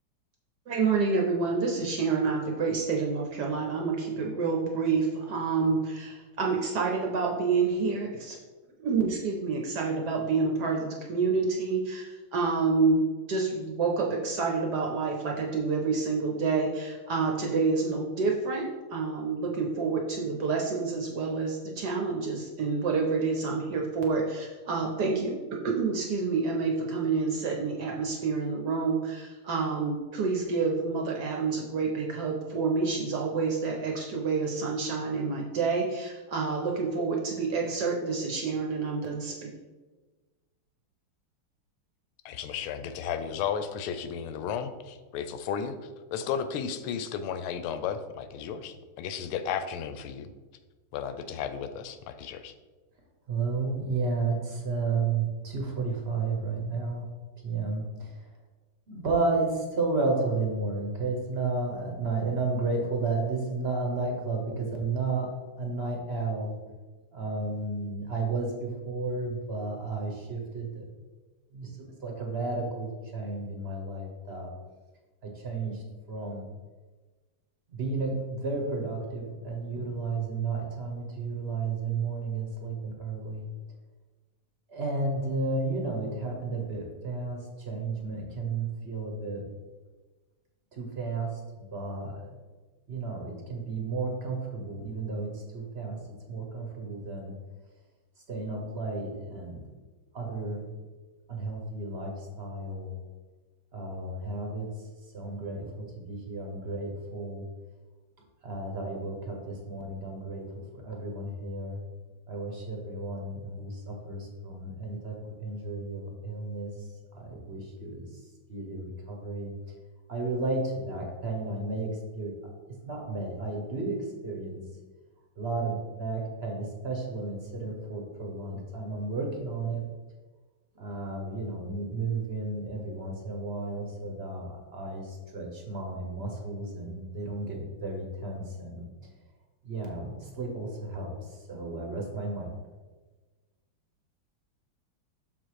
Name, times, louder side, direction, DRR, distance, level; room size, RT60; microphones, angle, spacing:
voice 1, 0.7-8.4 8.8-39.5, right 4 dB, 65° right, 1 dB, 1.1 m, -28 dB
voice 2, 42.2-50.3 50.9-52.5, left 7 dB, 80° left, 10 dB, 1.5 m, -34 dB
voice 3, 53.3-57.1 57.4-58.3 58.9-65.3 65.6-66.6 67.1-70.9 71.5-74.5 75.2-76.5 77.7-83.4 84.7-89.5 90.7-92.3 92.9-96.0 96.3-97.4 98.3-99.7 100.1-100.7 101.3-102.9 103.7-104.7 105.1-107.5 108.4-111.8 112.3-116.9 117.1-118.1 118.5-119.5 120.1-122.4 122.7-124.6 125.4-129.9 130.7-138.9 139.6-142.5, right 3 dB, 45° right, 1 dB, 0.8 m, -33 dB
6.6 x 3.8 x 4.7 m, 1.3 s
omnidirectional pair, 2.4 m